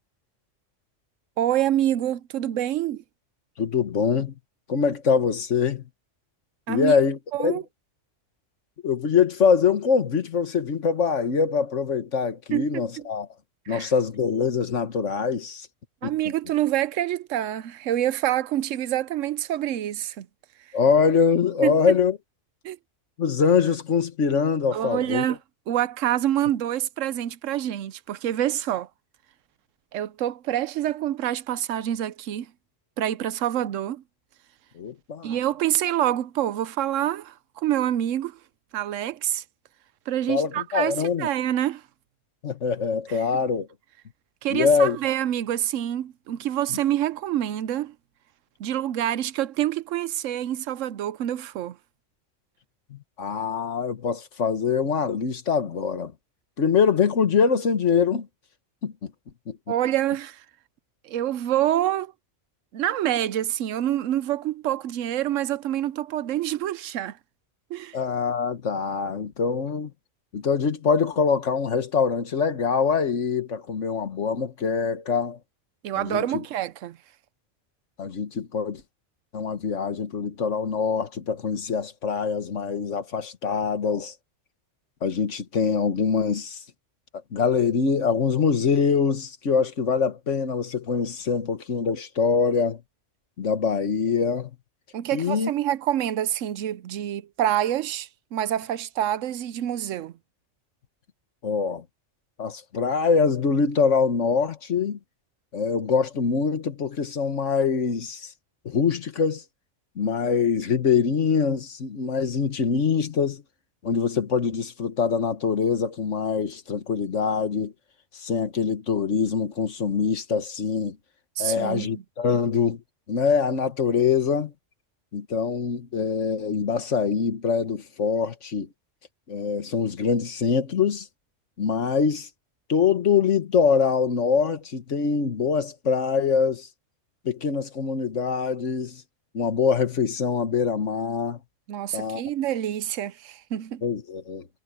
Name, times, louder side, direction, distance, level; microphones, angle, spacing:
voice 1, 1.4-3.0 6.7-6.9 7.3-7.6 12.5-13.0 13.7-13.9 16.0-20.3 21.6-22.0 22.6-22.8 24.7-25.4 25.7-28.9 29.9-32.5 33.0-34.0 35.2-38.4 38.7-39.4 40.1-41.8 44.4-47.9 48.6-51.8 59.7-60.4 61.0-62.1 62.7-67.2 67.7-68.0 75.8-77.0 94.9-100.1 121.4-121.9 141.7-143.8, right 12 dB, 85° right, 1.0 m, -26 dB
voice 2, 3.6-4.3 4.7-5.8 6.7-7.6 8.8-13.3 13.7-15.7 16.0-16.2 20.7-22.2 23.2-25.2 34.7-35.4 40.3-41.3 42.4-43.7 44.5-45.0 46.7-46.8 52.9-56.1 56.6-58.3 58.8-59.1 59.5-59.6 67.9-69.9 70.3-75.4 75.9-76.4 78.0-78.8 79.3-84.1 85.0-86.6 87.3-92.8 93.4-94.5 95.1-95.5 101.4-101.8 102.4-105.0 105.5-108.3 108.6-109.4 109.9-113.4 113.8-117.7 118.1-121.0 121.4-122.8 123.1-124.5 125.1-128.7 129.3-131.1 131.6-132.3 132.7-136.7 137.2-139.0 139.3-141.4 141.9-142.2 143.8-144.5, left 6 dB, 75° left, 1.7 m, -24 dB
omnidirectional pair, 1.3 m